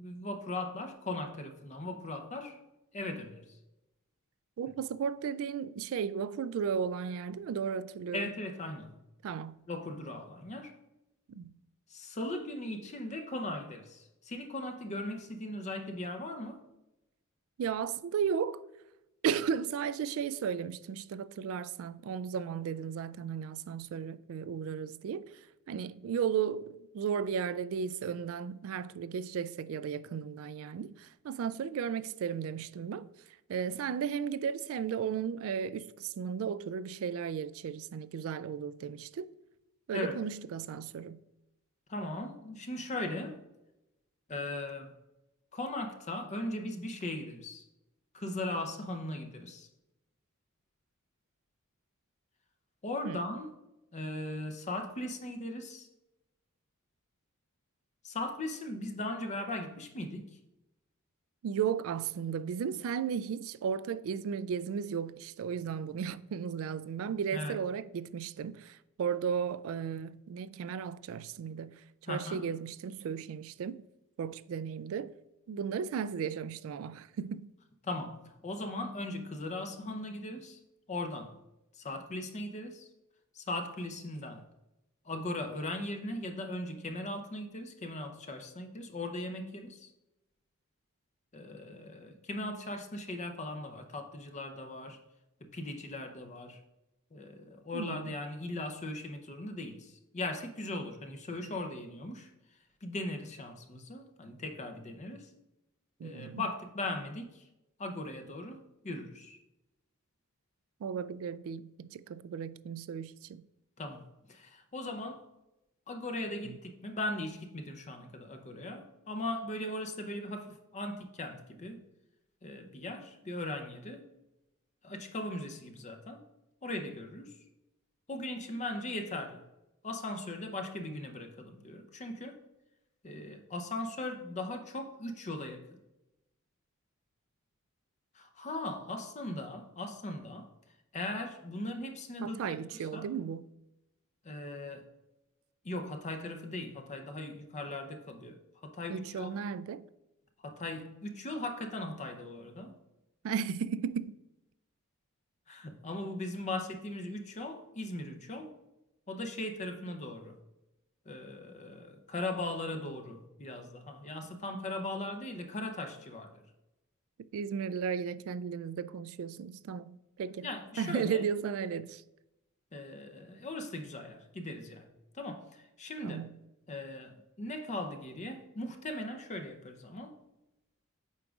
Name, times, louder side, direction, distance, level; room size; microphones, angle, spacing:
voice 1, 0.0-2.6 2.9-3.6 8.1-9.0 9.7-10.7 11.9-16.6 39.9-40.2 41.9-43.4 44.3-44.9 45.5-47.6 48.1-49.7 52.8-53.5 53.9-55.9 58.0-60.3 67.3-67.6 72.1-72.5 77.8-80.6 80.9-81.4 81.7-82.9 83.3-84.5 85.0-89.9 91.3-95.0 95.4-96.6 97.1-102.3 102.8-105.3 106.0-107.5 107.8-109.4 113.8-115.3 115.9-121.8 122.4-124.1 124.8-126.2 126.6-127.4 128.1-129.4 129.8-132.4 133.0-135.8 138.1-140.5 140.9-143.1 144.2-144.9 145.6-149.4 150.4-152.8 155.5-158.5 159.1-160.4 161.1-166.4 170.4-171.3 172.7-174.9 175.1-176.2 176.7-180.1, left 1 dB, 35° left, 0.6 m, -39 dB
voice 2, 4.6-8.3 9.2-9.6 11.3-11.6 17.6-18.6 19.2-25.3 25.7-33.1 33.5-39.3 39.9-41.2 53.0-53.2 61.4-73.8 74.2-75.1 75.5-77.5 97.7-98.1 106.0-106.4 110.8-113.4 116.5-116.6 142.2-143.4 148.9-149.9 153.2-154.1 167.3-170.5 170.8-172.0 176.0-176.4, right 7 dB, 65° right, 0.3 m, -35 dB
8.3 x 5.0 x 2.4 m
head